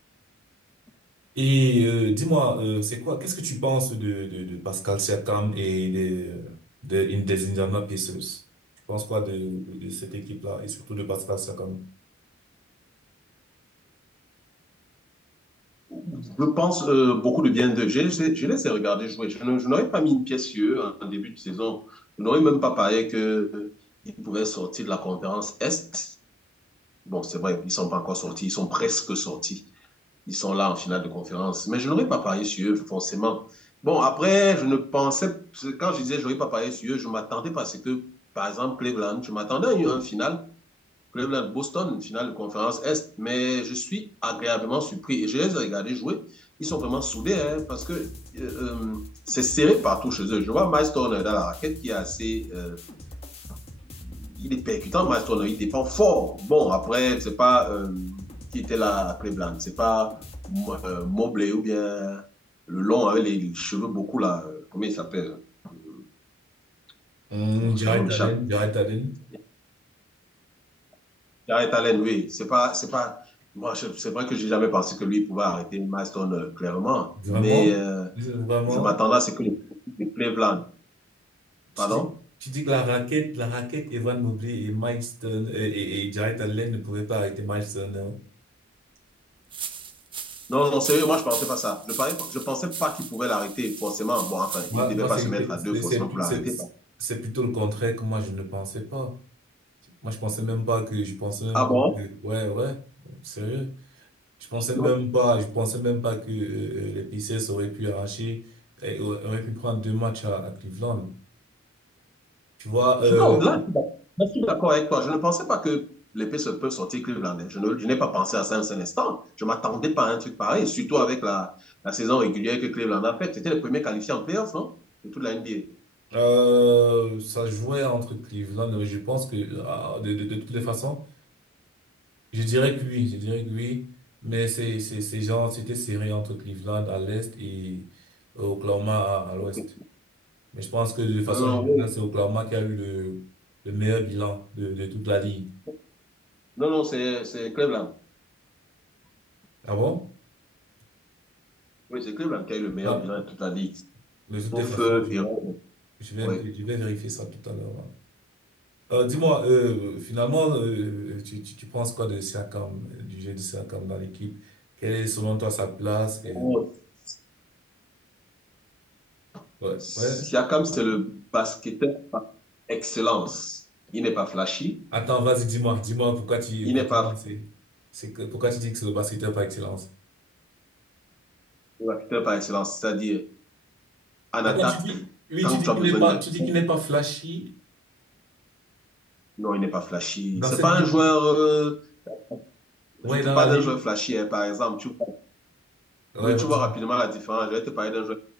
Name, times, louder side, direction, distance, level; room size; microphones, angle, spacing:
voice 1, 1.4-6.5 6.8-8.4 8.9-11.8 67.3-69.2 77.2-77.7 78.2-78.9 81.8-82.0 82.4-88.2 94.7-96.5 97.0-99.1 100.0-101.7 102.0-103.7 104.5-108.4 108.8-111.1 112.6-113.4 126.1-131.0 132.3-133.9 134.2-137.8 138.3-139.6 140.5-143.2 143.6-145.5 149.6-150.0 152.8-153.1 154.3-155.0 156.0-157.9 158.9-164.4 164.8-166.5 169.6-170.3 174.9-177.3 177.9-179.8 184.5-185.0 185.3-187.5 190.3-190.8 193.0-193.7 196.1-196.7, right 1 dB, 80° right, 4.4 m, -26 dB
voice 2, 15.9-23.7 24.2-26.1 27.1-29.6 30.3-33.4 33.8-40.5 41.1-46.3 46.6-52.8 54.0-58.3 58.5-60.2 60.5-62.2 62.7-65.4 65.6-66.0 67.6-68.3 71.5-73.2 73.5-78.1 78.7-79.5 80.0-80.6 81.8-82.1 90.5-96.7 101.5-101.9 104.7-104.9 113.1-113.9 114.2-115.9 116.1-121.5 121.8-124.7 125.0-125.6 139.4-139.5 141.3-141.8 146.6-147.9 151.9-153.8 154.5-155.5 156.2-156.4 166.2-166.7 169.3-169.4 169.8-171.9 172.7-173.6 173.9-174.9 176.6-177.1 181.8-183.3 184.3-184.8 185.4-186.5 189.4-191.8 192.1-192.4 193.0-194.9 196.2-198.2, left 1 dB, 5° left, 1.1 m, -25 dB
sound 1, 46.7-61.1, equal, 30° left, 1.9 m, -41 dB
sound 2, 89.5-95.0, right 7 dB, 25° right, 1.2 m, -35 dB
11.5 x 6.0 x 8.2 m
head